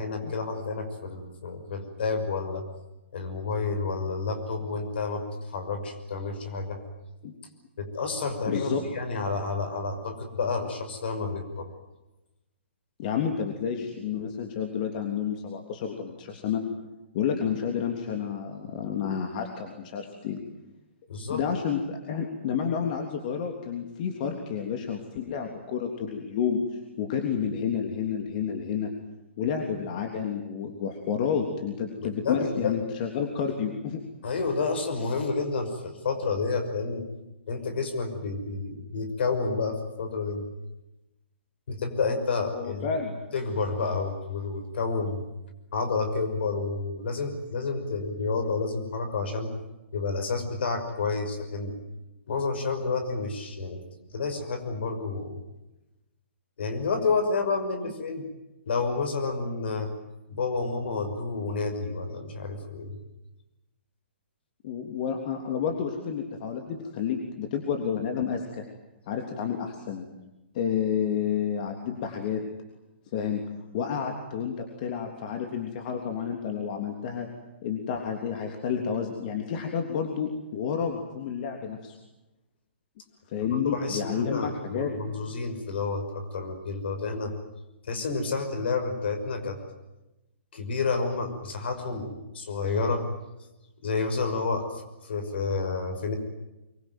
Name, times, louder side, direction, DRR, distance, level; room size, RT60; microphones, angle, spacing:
voice 1, 0.0-2.7 3.1-6.8 7.8-11.7 21.1-21.4 32.0-32.8 34.2-37.1 37.5-40.5 41.7-43.0 43.3-45.3 45.7-49.5 49.9-51.8 52.3-53.8 54.1-55.4 56.6-58.2 58.7-59.9 60.3-63.0 83.4-87.3 87.9-89.6 90.5-93.0 93.8-96.1, left 4 dB, 60° left, 7 dB, 5.9 m, -30 dB
voice 2, 8.5-8.8 13.0-16.6 17.1-20.4 21.3-28.9 29.4-34.0 42.5-43.2 64.6-68.6 69.1-70.0 70.5-72.4 73.1-73.4 73.7-77.3 77.6-82.0 83.3-84.9, left 7 dB, 45° left, 4 dB, 3.3 m, -30 dB
25.0 x 23.0 x 9.3 m, 0.98 s
figure-of-eight pair, 125°, 6 cm